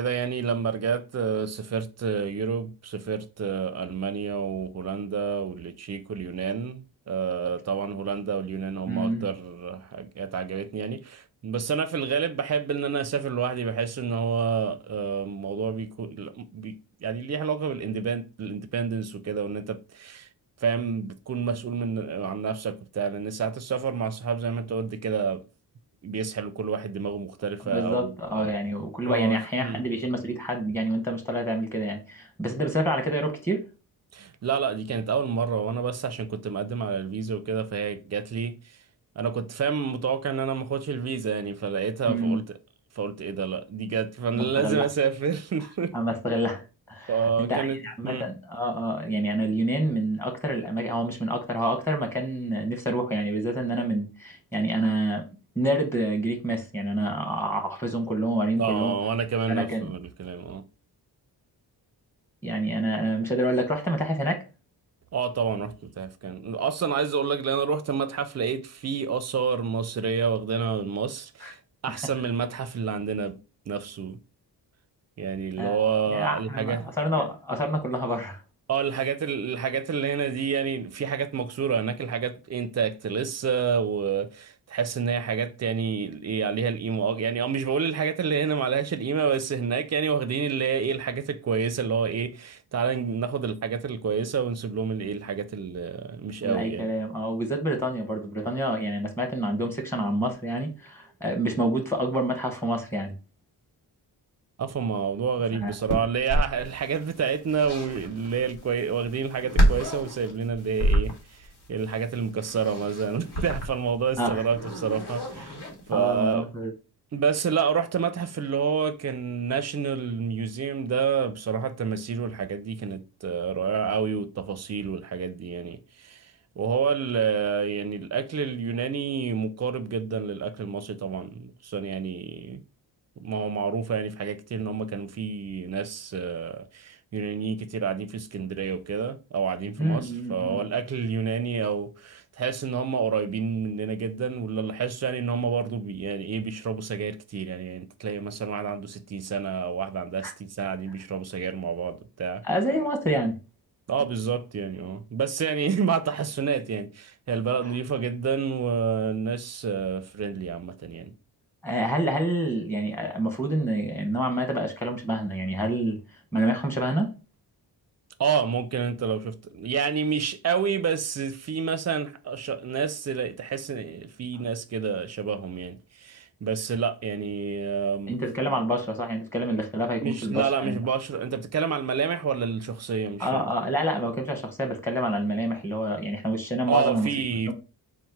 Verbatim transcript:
كده يعني لما رجعت آه، سافرت آه، يوروب، سافرت آه، ألمانيا وهولندا والتشيك واليونان. آه، طبعا هولندا واليونان هم أكتر امم حاجات عجبتني يعني. بس أنا في الغالب بحب إن أنا أسافر لوحدي. بحس إن هو آه، الموضوع بيكون بي يعني ليه علاقة بالاندبندنس وكده، وإن أنت بت- فاهم بتكون مسؤول من عن نفسك وبتاع. لأن ساعات السفر مع الصحاب زي ما أنت قلت كده بيسحل كل واحد دماغه مختلفة أو بالظبط، اه يعني وكل واحد يعني اه احيانا حد بيشيل مسؤوليه حد يعني، وانت مش طالع تعمل كده يعني. بس انت بتسافر على كده يا روب كتير؟ لا لا، دي كانت أول مرة، وأنا بس عشان كنت مقدم على الفيزا وكده فهي جات لي. أنا كنت فاهم متوقع إن أنا ما اخدش الفيزا يعني، فلقيتها امم فقلت فقلت إيه ده، لا دي جت فأنا لازم بستغلها. أسافر. انا بستغلها. انت يعني فكانت عامة مم. اه اه يعني انا اليونان من اكتر الاماكن، هو مش من اكتر، هو اكتر مكان نفسي اروحه يعني، بالذات ان انا من يعني انا نيرد جريك ماث يعني، انا حافظهم كلهم وقاريهم كلهم. اه، وأنا كمان انا نفس كان الكلام اه. يعني انا أنا مش قادر اقول لك رحت متاحف هناك. اه طبعا رحت متحف. كان اصلا عايز اقول لك ان انا رحت المتحف لقيت فيه اثار مصريه واخدينها من مصر احسن من المتحف اللي عندنا نفسه. يعني اللي آه هو يعني احنا الحاجات اثرنا اثرنا كلها بره. اه الحاجات الحاجات اللي هنا دي يعني في حاجات مكسورة، هناك الحاجات انتاكت لسه، وتحس ان هي حاجات يعني ايه عليها القيمة. اه يعني اه مش بقول الحاجات اللي هنا ما عليهاش القيمة، بس هناك يعني واخدين اللي هي ايه الحاجات الكويسة، اللي هو ايه تعالى ناخد الحاجات الكويسة ونسيب لهم الايه الحاجات اللي مش اللي قوي اي يعني. كلام اه، وبالذات بريطانيا برضو، بريطانيا يعني انا سمعت ان عندهم سيكشن عن مصر يعني، آه، مش موجود في اكبر متحف في مصر يعني. اه فموضوع ف غريب بصراحة، اللي هي الحاجات بتاعتنا واللي هي الكوي... واخدين الحاجات الكويسة وسايب لنا اللي هي ايه الحاجات المكسرة مثلا بتاع. فالموضوع اه استغربت بصراحة. ف اه بس لا، رحت متحف اللي هو كان ناشونال ميوزيوم ده. بصراحة التماثيل والحاجات دي كانت آه، رائعة قوي، والتفاصيل والحاجات دي يعني. وهو ال يعني الأكل اليوناني مقارب جدا للأكل المصري طبعا، خصوصا يعني ما هو معروف يعني في حاجات كتير إن هما كانوا في ناس آه، يونانيين كتير قاعدين في اسكندرية وكده أو قاعدين في مصر. فهو الأكل اليوناني أو تحس إن هما قريبين مننا جدا. واللي لاحظته يعني إن هما برضو بي يعني إيه بيشربوا سجاير كتير يعني, يعني أنت تلاقي مثلا واحد عنده ستين سنة أو واحدة عندها ستين سنة قاعدين بيشربوا سجاير مع بعض وبتاع. آه، زي مصر يعني. اه بالظبط يعني اه بس يعني مع تحسنات يعني. هي البلد نظيفة جدا والناس فريندلي عامة يعني. آه، هل هل يعني آه، المفروض ان نوعا ما تبقى اشكالهم شبهنا يعني، هل ملامحهم شبهنا؟ اه ممكن انت لو شفت يعني مش قوي، بس في مثلا ش... ناس تلاقي- تحس ان في ناس كده شبههم يعني. بس لا يعني انت آم، بتتكلم عن البشره صح؟ يعني انت بتتكلم الاختلاف هيكون في مش لا لا البشره مش يعني. بشر. انت بتتكلم على الملامح ولا الشخصية؟ مش فاهم. اه اه لا لا، ما بتكلمش على الشخصيه، بتكلم على الملامح، اللي هو يعني احنا وشنا اه معظم المصريين في وشهم.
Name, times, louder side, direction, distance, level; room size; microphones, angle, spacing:
voice 1, 0.0-20.3 20.6-25.4 26.0-28.5 29.0-29.8 34.1-38.5 39.2-42.6 43.0-46.0 47.1-47.8 48.0-48.3 58.6-60.7 65.1-71.6 71.8-73.4 73.7-74.2 75.2-76.9 78.7-96.9 104.6-115.6 115.9-116.5 117.1-126.3 126.6-132.6 133.2-152.4 153.9-161.1 168.2-178.2 180.0-183.5 186.7-187.5, right 6 dB, 40° right, 0.4 m, -28 dB
voice 2, 8.9-9.2 27.7-33.6 42.1-42.4 44.4-44.9 45.9-55.2 55.6-58.9 59.5-59.9 62.4-64.4 71.4-71.5 71.9-72.0 75.6-75.8 76.1-78.4 96.4-103.1 105.6-105.7 114.2-114.4 115.9-116.7 139.8-140.6 150.2-150.3 152.4-153.3 161.6-166.0 166.3-167.1 178.1-180.8 183.2-187.1 187.5-187.6, right 1 dB, 5° left, 1.0 m, -27 dB
sound 1, 105.9-116.3, right 1 dB, 70° left, 1.3 m, -29 dB
4.1 x 2.1 x 4.5 m
wide cardioid pair, 120°, 42 cm